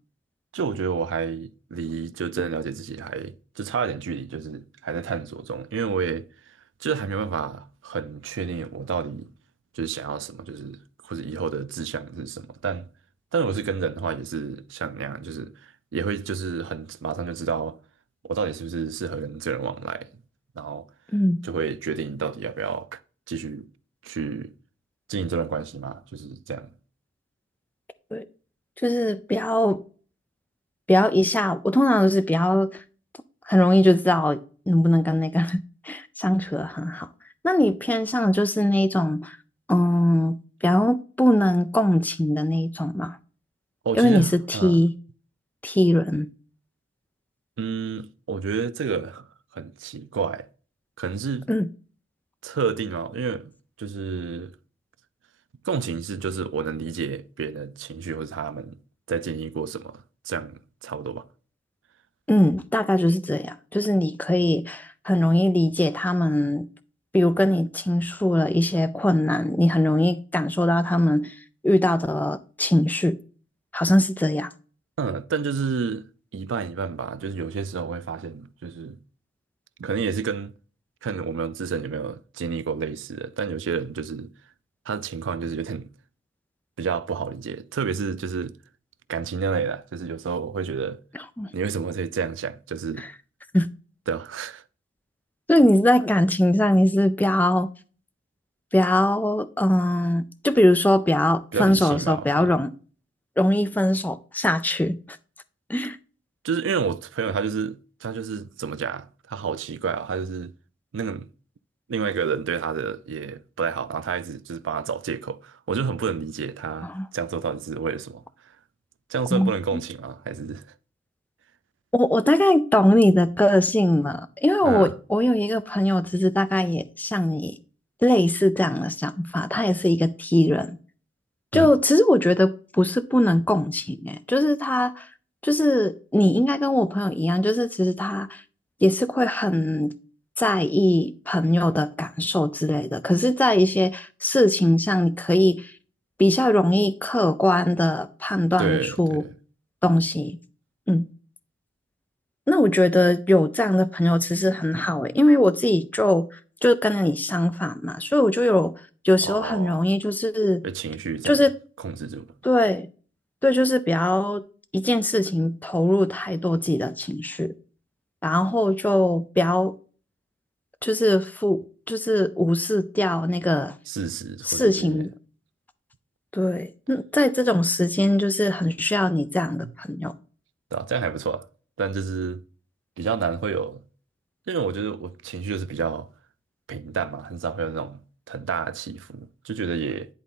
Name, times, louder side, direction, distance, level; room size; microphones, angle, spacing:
voice 1, 0.5-6.3 6.8-9.3 9.8-12.9 13.3-15.5 15.9-17.8 18.2-20.1 20.6-20.9 21.4-23.0 23.3-23.7 24.0-24.5 25.1-26.7 43.8-44.8 47.6-49.3 49.5-50.5 51.0-51.5 52.4-53.5 53.8-54.5 55.7-58.8 59.1-61.2 75.0-76.1 76.3-79.0 79.8-80.5 81.0-84.3 84.9-85.9 86.8-88.6 89.1-91.0 91.5-93.1 94.1-94.6 101.5-102.6 106.4-110.5 110.9-111.3 111.9-118.2 119.1-120.6 124.6-124.9 131.5-131.7 148.6-149.3 159.2-159.8 160.6-161.4 161.8-162.3 173.9-175.0 179.6-179.7 180.7-181.4 181.8-182.4 183.0-183.8 184.5-186.1 186.7-190.1, right 6 dB, 80° right, 0.4 m, -29 dB
voice 2, 28.8-29.8 30.9-32.8 33.5-34.4 34.7-37.1 37.4-39.4 39.7-43.2 43.9-44.9 45.6-46.3 51.5-51.7 62.3-66.7 67.1-71.3 71.6-73.2 73.7-74.5 91.4-91.5 93.0-93.1 93.5-93.7 95.5-97.7 98.7-102.7 103.4-105.0 105.7-106.0 116.8-117.1 119.3-119.5 121.9-127.5 128.0-130.8 131.5-135.1 135.4-138.4 138.8-140.0 140.4-145.7 146.2-149.2 149.8-150.4 150.9-151.1 152.5-156.3 156.6-158.7 159.0-160.6 161.2-161.5 162.4-162.9 163.4-164.4 164.7-167.5 168.2-169.7 170.8-171.6 171.9-173.7 174.4-175.1 176.3-180.2, left 1 dB, 10° left, 0.4 m, -21 dB
10.5 x 4.1 x 3.7 m
head